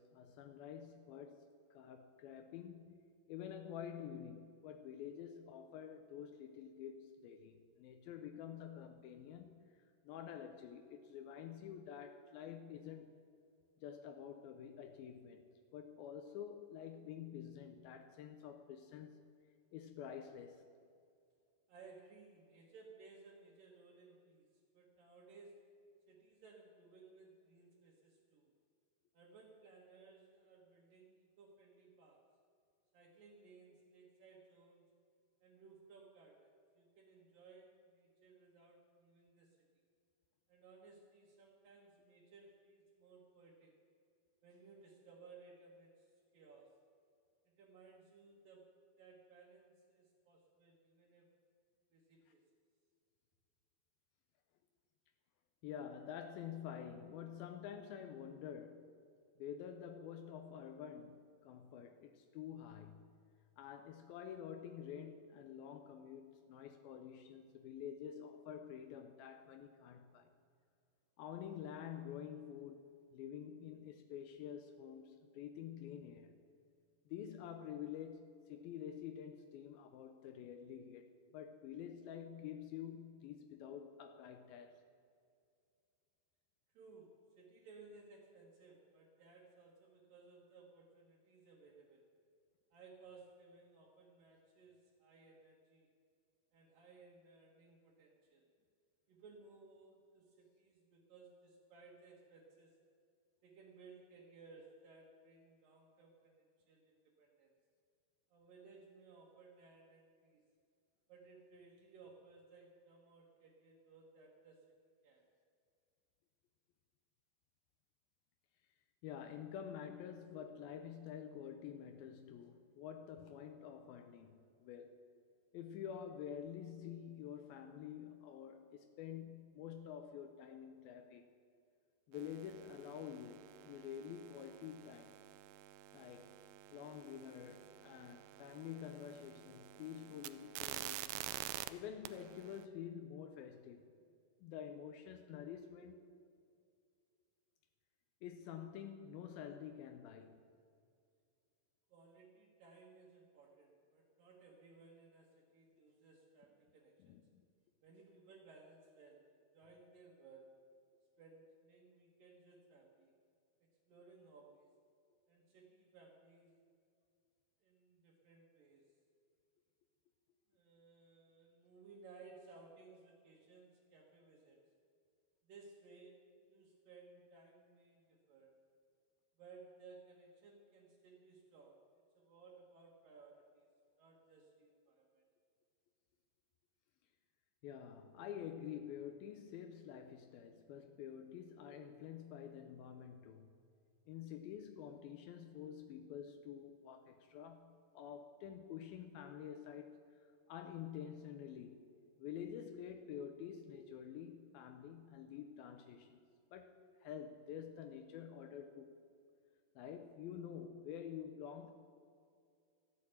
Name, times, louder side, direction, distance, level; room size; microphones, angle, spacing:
voice 1, 0.0-1.4 1.7-3.0 3.3-13.2 13.8-19.2 19.7-20.6 55.6-59.0 59.4-63.2 63.6-70.3 71.2-76.3 77.1-84.8 119.0-125.1 125.5-131.3 132.1-135.1 135.9-136.4 136.7-141.2 141.7-143.9 144.4-146.0 148.2-150.4 157.1-157.5 187.6-193.5 194.1-201.8 202.2-206.2 206.5-208.9 209.8-211.7, left 9 dB, 80° left, 2.5 m, -49 dB
voice 2, 21.7-25.7 26.1-28.5 29.1-32.3 32.9-34.9 35.4-39.7 40.5-43.8 44.4-46.8 47.5-48.7 49.0-51.3 51.9-52.4 86.7-92.1 92.7-95.9 96.5-98.5 99.1-102.8 103.4-107.5 108.3-110.4 111.1-114.8 115.0-115.3 151.9-157.2 157.8-160.6 161.2-163.1 163.6-164.7 165.3-166.6 167.6-168.9 170.5-174.6 175.4-178.6 179.4-181.8 182.1-183.7 184.0-185.2, right 4 dB, 70° right, 2.9 m, -61 dB
Light Switch, 132.1-141.7 142.0-142.6, right 15 dB, 85° right, 2.4 m, -49 dB
13.0 x 8.0 x 8.7 m
omnidirectional pair, 4.3 m